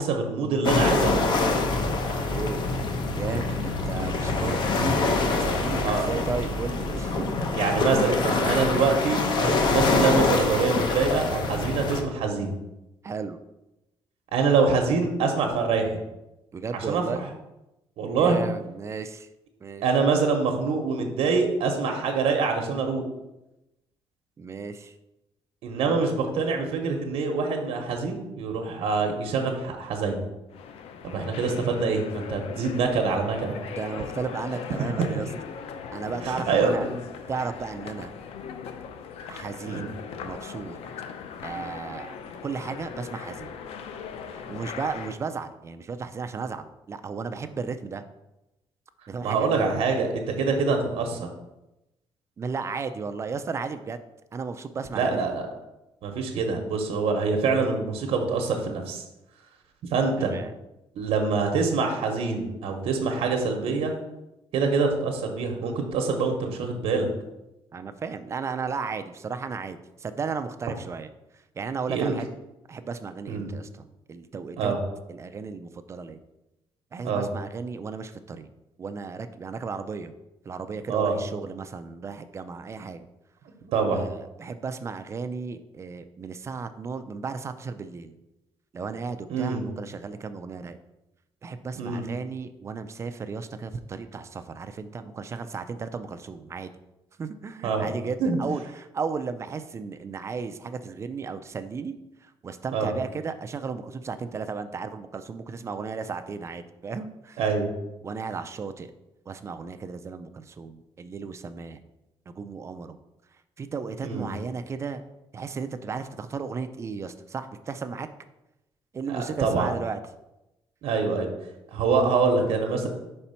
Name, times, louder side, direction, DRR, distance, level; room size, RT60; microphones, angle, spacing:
voice 1, 0.0-1.4 5.8-6.1 7.5-12.5 14.3-16.0 16.7-17.2 18.0-18.4 19.8-23.0 25.6-30.3 31.0-33.5 36.2-37.0 39.7-39.9 49.2-51.3 54.9-55.5 56.0-59.0 59.9-60.4 60.9-63.9 64.5-67.1 71.9-72.1 73.3-73.5 74.6-74.8 77.0-77.3 80.9-81.2 83.6-84.0 89.3-89.6 91.8-92.0 97.6-97.8 98.2-98.4 102.7-102.9 107.4-107.7 114.0-114.4 119.1-119.7 120.8-121.3 121.7-122.9, right 4 dB, 75° right, 3 dB, 1.0 m, -25 dB
sound 1, 0.6-12.0, left 3 dB, 50° left, 0.8 m, -25 dB
voice 2, 2.2-2.7 3.2-7.7 13.0-13.4 16.5-17.2 18.2-19.3 19.6-19.8 24.4-24.9 33.8-35.3 35.9-36.9 37.3-38.1 39.3-39.9 40.2-40.8 41.4-42.1 42.4-43.6 44.3-48.0 49.1-49.5 52.4-54.0 54.3-55.3 60.2-60.5 67.7-71.1 71.6-72.3 72.7-74.7 75.1-76.2 76.9-78.5 78.8-80.1 80.5-83.1 83.9-88.2 88.7-90.8 91.4-96.7 97.2-102.0 102.2-107.4 108.0-108.9 109.3-111.8 112.3-113.0 113.6-115.0 115.3-118.1 118.9-120.0, right 5 dB, 30° right, 9 dB, 0.4 m, -34 dB
sound 2, 30.5-45.2, left 6 dB, 80° left, 0.6 m, -39 dB
5.0 x 4.3 x 5.6 m, 0.94 s
cardioid pair, 155°, 10 cm